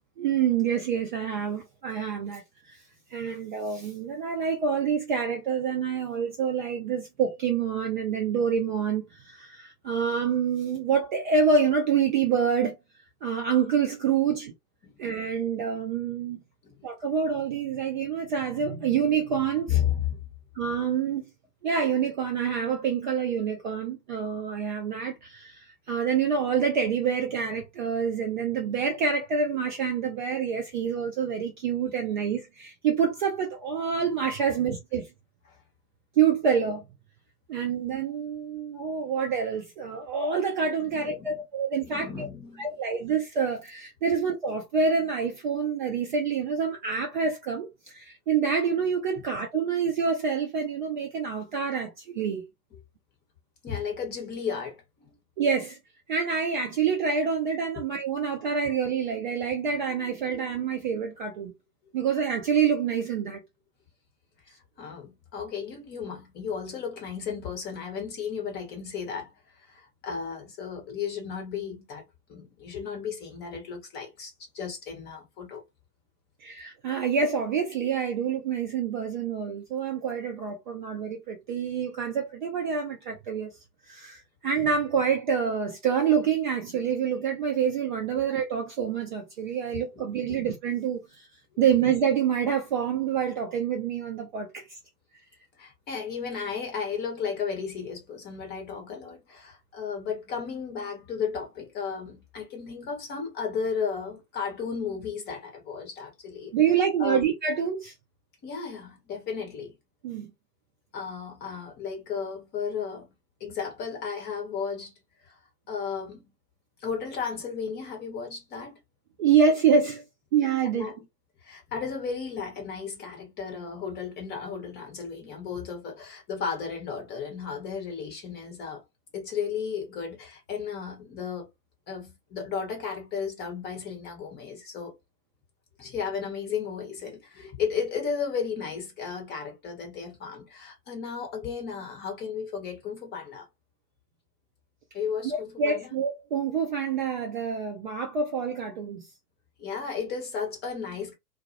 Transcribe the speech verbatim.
Mm, yes, yes, I have. I have that. And um, then I like all these characters, and I also like this Pokemon and then Doraemon. Um, whatever, you know, Tweety Bird, uh, Uncle Scrooge, and um, talk about all these, like, you know, it's as if unicorns. Um, yeah, unicorn. I have a pink color unicorn. Uh, I have that. Uh, then you know all the teddy bear characters, and then the bear character in Masha and the Bear. Yes, he's also very cute and nice. He puts up with all Masha's mischief. Cute fellow. And then oh, what else? Uh, all the cartoon characters. In fact, I like this. Uh, there is one software in iPhone recently. You know, some app has come. In that, you know, you can cartoonize yourself and you know make an avatar actually. Yeah, like a Ghibli art. Yes, and I actually tried on that, and my own avatar I really liked. I liked that, and I felt I am my favorite cartoon because I actually look nice in that. Um, okay, you you mu- you also look nice in person. I haven't seen you, but I can say that. Uh, so you should not be that. You should not be saying that it looks like s- just in a photo. Uh, yes, obviously, I do look nice in person also. I'm quite attractive, not very pretty. You can't say pretty, but yeah, I'm attractive, yes. And I'm quite uh, stern looking actually. If you look at my face, you'll wonder whether I talk so much actually. I look completely different to the image that you might have formed while talking with me on the podcast. Yeah, even I I look like a very serious person, but I talk a lot. Uh, but coming back to the topic, um, I can think of some other uh, cartoon movies that I watched actually. Do you like nerdy Um, cartoons? yeah, yeah, definitely. Hmm. Uh, uh, like uh, for uh, example, I have watched um, Hotel Transylvania. Have you watched that? Yes, yes. Yeah, I did. That, that is a very li- a nice character. Uh, Hotel in Ra- Hotel Transylvania, both of uh, the father and daughter, and how their relation is. Uh, it's really good, and uh, the uh, the daughter character is dubbed by Selena Gomez. So she have an amazing voice, and it, it, it is a very nice uh, character that they have found. Uh, now again, uh, how can we forget Kung Fu Panda? Have you watched Yes, Kung Fu yes. Panda? Kung Fu Panda, the bap of all cartoons. Yeah, it is such a nice.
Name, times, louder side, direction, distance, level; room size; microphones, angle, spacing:
voice 1, 0.2-2.8 3.1-12.8 13.2-14.5 15.0-16.4 16.8-19.8 20.5-21.2 21.6-35.1 36.2-36.8 37.5-42.3 42.6-52.4 55.4-55.8 56.1-61.5 61.9-63.4 76.4-83.5 83.9-91.3 91.6-94.8 106.5-107.9 110.0-110.3 119.2-120.0 120.3-120.9 145.2-149.1, right 6 dB, 35° right, 0.4 m, -27 dB
voice 2, 19.7-20.2 35.5-35.6 40.8-41.4 41.8-42.7 53.6-55.1 57.8-57.9 64.5-69.3 69.6-72.0 72.3-75.6 88.1-88.2 89.7-89.8 90.3-90.4 95.6-106.5 107.0-107.2 108.4-109.7 110.9-113.1 113.4-114.9 115.2-115.4 115.7-116.2 116.8-118.8 120.7-121.0 121.4-128.8 129.1-131.5 131.9-134.9 135.8-143.5 144.9-145.9 149.6-151.1, left 6 dB, 20° left, 0.9 m, -34 dB
2.2 x 2.1 x 2.8 m
figure-of-eight pair, 105°, 47 cm